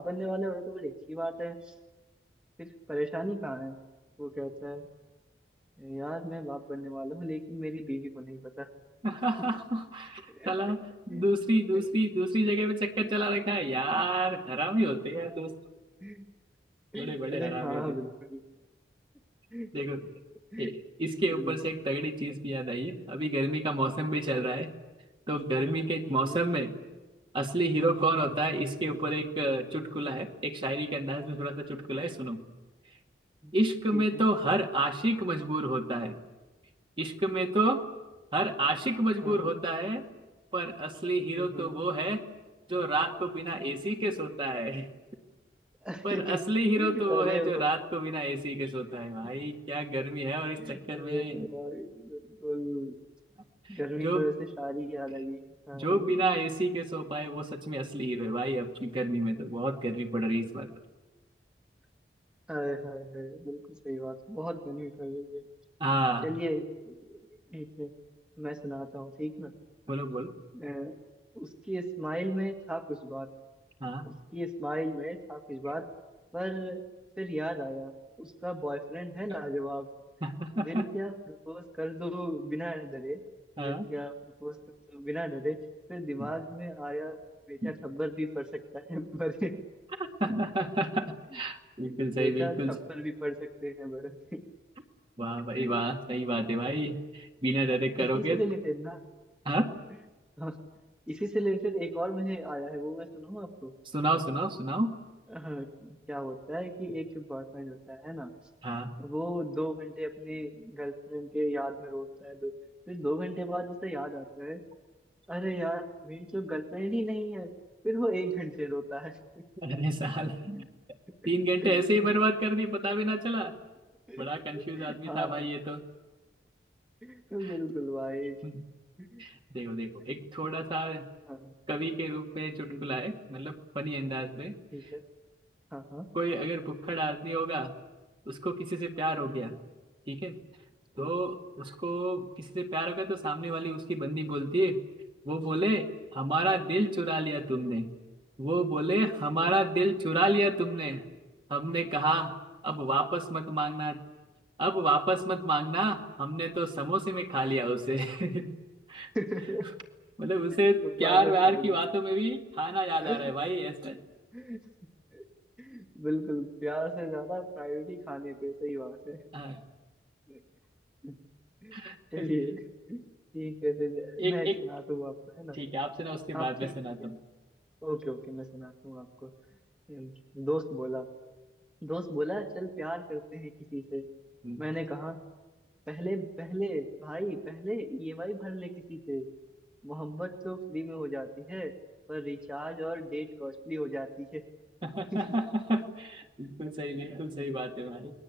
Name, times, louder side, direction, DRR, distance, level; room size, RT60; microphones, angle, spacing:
voice 1, 0.0-1.7 2.6-3.8 4.2-4.9 5.8-8.7 10.3-10.7 11.1-11.2 11.7-11.8 16.0-16.3 16.9-18.4 19.5-19.7 20.5-20.7 21.1-21.6 24.3-24.4 26.0-26.4 33.4-33.5 33.9-34.2 39.2-39.6 41.4-41.8 45.8-46.4 46.7-47.7 49.2-49.4 50.6-53.0 53.7-56.1 62.5-65.4 66.2-67.2 67.5-67.9 68.4-69.5 70.5-71.0 71.3-73.3 74.0-75.8 76.3-76.8 77.2-79.9 80.6-83.2 83.6-84.2 84.4-84.6 84.9-85.6 85.9-87.2 87.5-89.5 91.8-94.4 95.5-95.8 98.0-99.0 100.4-100.6 101.1-103.7 105.3-108.3 109.0-112.5 112.9-114.6 115.3-117.5 117.8-119.4 120.6-120.7 121.6-121.8 124.1-124.3 124.5-125.4 127.0-128.4 129.0-129.2 130.0-130.1 131.3-131.5 132.7-133.0 134.7-135.0 135.7-136.1 139.2-139.6 141.0-141.1 146.5-146.6 149.4-149.6 159.1-159.7 160.8-161.8 163.0-163.3 164.3-164.6 165.1-165.2 165.6-169.2 170.3-170.4 171.0-171.2 171.6-171.8 172.1-172.6 172.9-173.0 173.3-175.6 176.3-177.1 177.8-179.3 179.9-181.1 181.8-184.1 184.6-185.2 185.9-189.3 189.8-191.7 192.1-194.4 195.1-195.2 196.9-197.0 197.4-197.6, equal, 5° right, 4 dB, 1.9 m, -36 dB
voice 2, 9.0-15.5 16.9-17.8 19.7-20.0 20.6-24.7 25.3-26.7 27.3-32.4 33.5-36.2 37.0-37.8 38.3-40.0 40.5-42.2 42.7-44.9 46.0-51.5 53.7-54.3 55.7-60.7 65.8-66.3 69.9-70.3 73.8-74.1 80.2-80.9 83.6-83.9 87.6-87.8 90.0-92.7 95.2-98.4 99.5-99.7 103.9-104.9 108.6-108.9 119.6-120.6 121.2-123.5 124.2-125.8 128.4-128.6 129.2-131.1 131.7-134.5 136.1-137.7 138.3-139.5 140.1-140.4 141.0-144.8 145.3-147.9 148.4-151.0 151.5-152.3 152.6-154.0 154.6-158.5 158.9-159.1 160.2-164.0 169.3-169.6 171.7-172.2 174.2-174.6 175.5-177.2 184.4-184.6 194.8-198.1, right 1 dB, 30° right, 3 dB, 2.0 m, -30 dB
29.5 x 21.5 x 8.5 m, 1.2 s
head